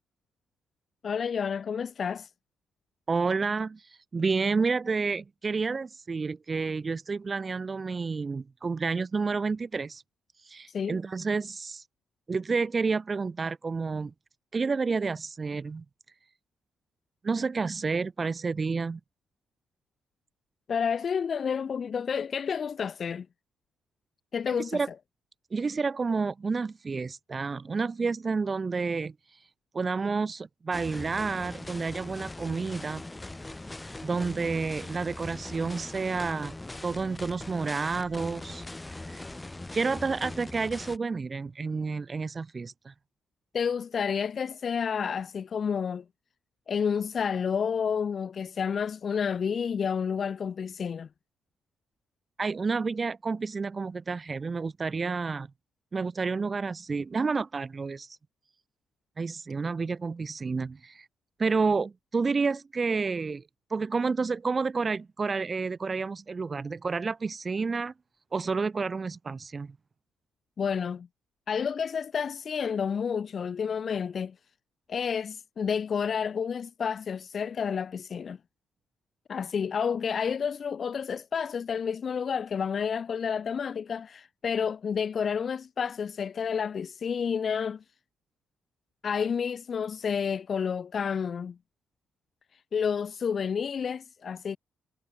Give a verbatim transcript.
Hola, Joana, ¿cómo estás? Hola, bien, mira, te quería decir que yo estoy planeando mi cumpleaños número veintitrés. Sí. Entonces, yo te quería preguntar como, ¿qué yo debería de hacer? No sé qué hacer para ese día. Para eso y entender un poquito, ¿qué, qué te gusta hacer? ¿Qué te Yo gusta quisiera, hacer? yo quisiera como una fiesta, una fiesta en donde podamos bailar, donde haya buena comida, donde la decoración sea todo en tonos morados. Quiero hasta, hasta que haya souvenir en, en, el- en esa fiesta. ¿Te gustaría que sea así como en un salón o que sea más una villa o un lugar con piscina? Hay una villa con piscina como que está heavy. Me gustaría, me gustaría un lugar así. Déjame anotarlo eso. Ay, sí, una villa con piscina. Pero tú dirías que, porque ¿cómo entonces, cómo decorar, decorar- eh, decoraríamos el lugar? ¿Decorar la piscina o solo decorar un espacio? Bueno, algo que se está haciendo mucho últimamente es decorar un espacio cerca de la piscina. Así, aunque hay otros, lu- otros espacios del mismo lugar que van a ir acorde a la temática, pero decorar un espacio cerca de la piscina, ahí mismo se colocan los souvenirs, así.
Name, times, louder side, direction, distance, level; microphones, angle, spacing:
voice 1, 1.0-2.3 10.7-11.0 20.7-23.3 24.3-24.8 43.5-46.0 46.7-51.1 70.6-71.1 71.5-74.3 74.9-78.4 79.3-87.8 89.0-91.6 92.7-94.6, left 6 dB, 50° left, 0.4 m, -30 dB
voice 2, 3.1-10.0 10.4-11.8 12.3-14.1 14.5-15.8 17.2-19.0 24.7-24.9 25.5-29.1 29.7-33.0 34.0-36.6 36.8-38.6 39.1-39.2 39.7-42.9 52.4-55.5 55.9-58.2 59.2-61.1 61.4-63.4 63.7-67.9 68.3-69.7, right 4 dB, 30° right, 1.0 m, -30 dB
sound 1, 30.7-41.0, left 2 dB, 15° left, 3.1 m, -41 dB
cardioid pair, 90°, 0 cm